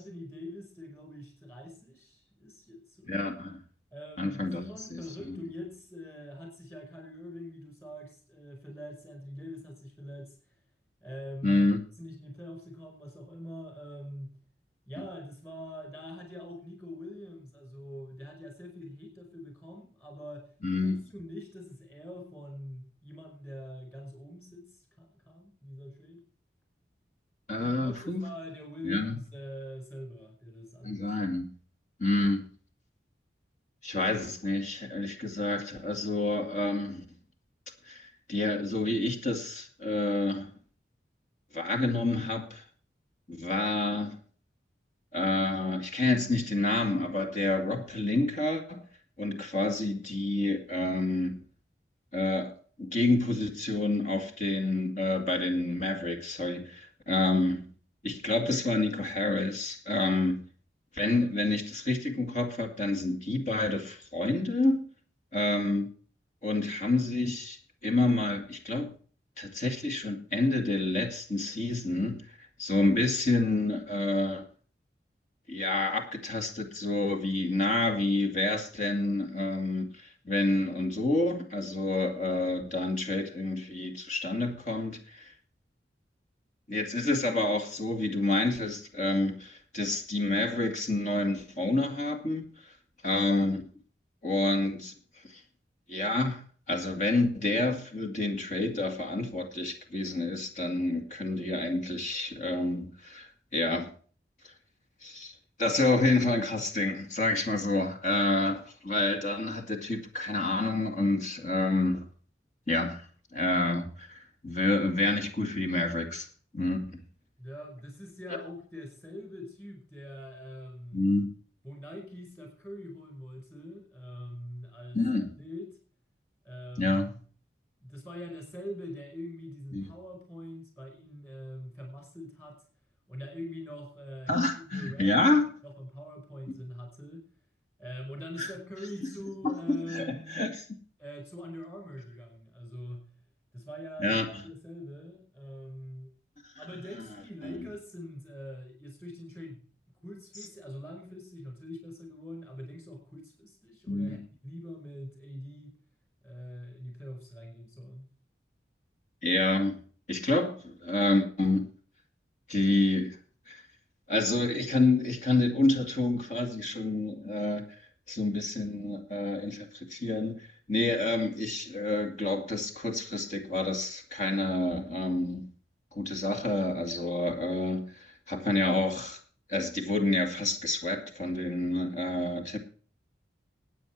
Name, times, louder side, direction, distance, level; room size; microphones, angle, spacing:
voice 1, 0.0-3.2 3.9-10.4 11.0-11.7 12.0-14.3 14.9-20.5 20.8-26.2 27.6-31.0 117.4-121.0 121.6-125.8 126.4-127.2 127.8-132.6 133.1-135.3 135.6-137.3 137.8-140.5 141.0-143.1 143.5-146.1 146.6-149.6 150.0-155.8 156.2-158.1, left 1 dB, 15° left, 5.2 m, -44 dB
voice 2, 3.1-3.6 4.2-5.4 11.4-11.8 20.6-21.0 27.5-28.3 28.8-29.2 30.8-31.5 32.0-32.5 33.8-37.0 37.9-40.5 41.5-42.6 43.3-44.1 45.1-48.8 49.2-51.4 52.1-52.5 52.8-57.7 58.0-60.4 60.9-64.9 65.3-65.9 66.4-67.6 67.8-68.9 69.4-72.2 72.6-74.5 75.5-85.3 86.7-92.4 93.0-93.6 94.2-94.9 95.2-95.4 95.9-103.9 105.0-105.3 105.6-112.0 112.7-113.1 113.3-116.3 116.5-117.0 120.9-121.3 124.9-125.3 126.8-127.1 129.7-129.9 134.3-135.5 138.4-138.5 139.4-140.6 144.0-144.3 146.9-147.1 147.4-147.6 153.9-154.2 159.2-159.8 160.1-161.7 162.5-163.2 163.5-163.6 164.1-167.8 168.1-170.4 170.7-175.4 175.9-179.2 179.5-182.6, left 2 dB, 45° left, 2.1 m, -28 dB
14.5 x 9.3 x 4.7 m
head